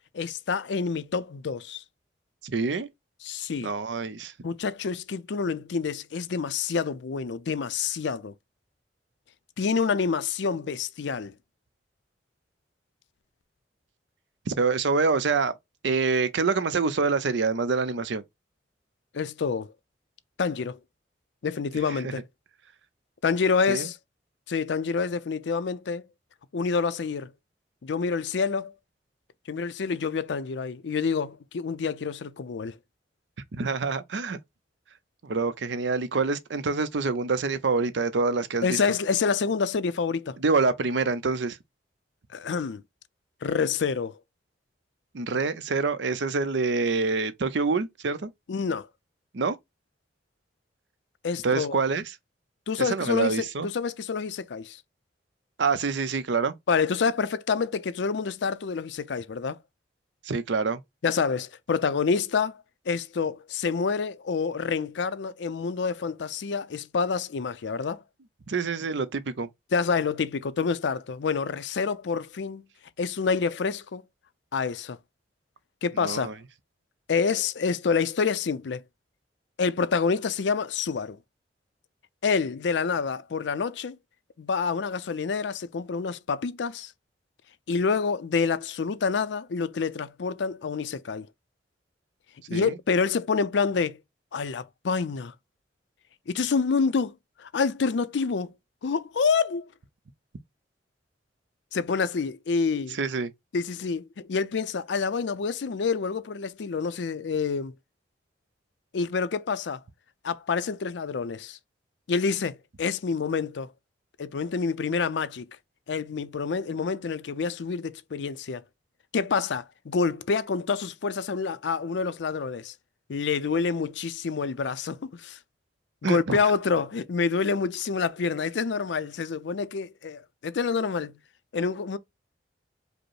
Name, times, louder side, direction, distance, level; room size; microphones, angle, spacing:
voice 1, 0.1-1.8 3.2-3.7 4.4-8.3 9.6-11.3 19.1-19.7 20.4-20.8 21.4-22.2 23.2-23.9 24.5-26.0 26.5-27.3 27.8-28.7 29.5-32.8 38.6-40.4 42.3-42.8 43.4-44.2 48.5-48.9 51.2-51.8 52.7-54.8 56.7-59.6 61.0-68.0 69.7-72.6 73.0-74.0 74.5-75.0 75.8-76.4 77.1-78.8 79.6-81.2 82.2-84.0 84.4-86.9 87.7-91.3 92.5-94.0 94.3-95.3 96.3-98.5 98.8-99.7 101.7-103.0 103.5-107.7 108.9-109.8 110.2-111.6 112.1-113.7 114.2-115.6 115.9-118.6 119.1-122.7 123.1-125.4 126.0-131.2 131.5-132.0, left 5 dB, 75° left, 0.5 m, -27 dB
voice 2, 2.4-2.9 3.6-4.3 14.5-15.5 15.8-18.2 21.9-22.1 23.7-23.9 33.5-34.4 35.2-38.8 40.4-41.6 45.1-48.3 49.3-49.6 51.4-52.0 52.8-53.7 55.6-56.5 60.3-60.8 68.5-69.5 75.9-76.3 92.5-92.7 102.9-103.3 126.0-126.4, right 4 dB, 75° right, 0.6 m, -26 dB
5.1 x 2.0 x 4.6 m
head